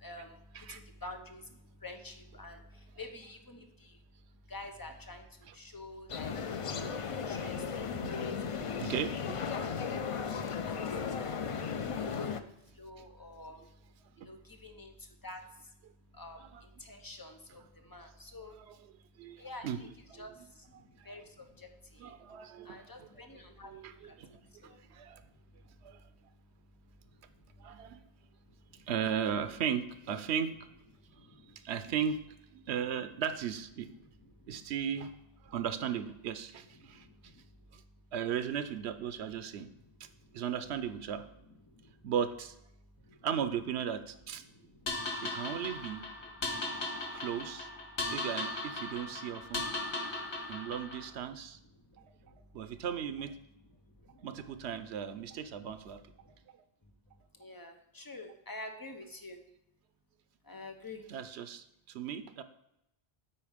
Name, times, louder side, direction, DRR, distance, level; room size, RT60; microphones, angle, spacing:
voice 1, 0.0-8.8 9.5-19.9 20.2-22.2 22.4-28.9 30.9-31.6 32.6-32.7 33.0-33.1 33.9-34.7 36.7-38.1 39.4-40.4 41.4-42.1 42.7-43.3 44.4-45.4 46.3-47.2 47.9-48.3 49.1-49.3 49.7-50.7 51.7-52.8 53.8-54.3 55.5-55.8 56.2-56.4 56.8-59.4 60.4-61.0, left 2 dB, 20° left, 4 dB, 0.7 m, -50 dB
sound 1, 6.1-12.4, left 6 dB, 60° left, 0.3 m, -36 dB
voice 2, 8.8-9.4 11.4-11.8 14.2-14.3 16.4-16.6 18.5-18.7 19.2-19.8 20.1-20.2 22.0-23.1 23.6-24.3 24.6-25.2 25.8-26.0 27.6-28.0 28.9-30.5 31.6-32.2 32.5-33.9 34.5-35.1 35.4-37.0 37.7-37.8 38.1-39.7 40.3-41.3 42.0-42.5 43.2-44.4 45.2-46.1 47.1-47.7 48.1-49.7 50.5-51.6 52.5-53.3 54.2-56.0 61.1-62.4, right 8 dB, 85° right, 11 dB, 0.9 m, -36 dB
sound 2, 44.9-51.1, left 2 dB, 85° left, 1.5 m, -37 dB
8.8 x 4.3 x 5.0 m, 0.83 s
omnidirectional pair, 1.1 m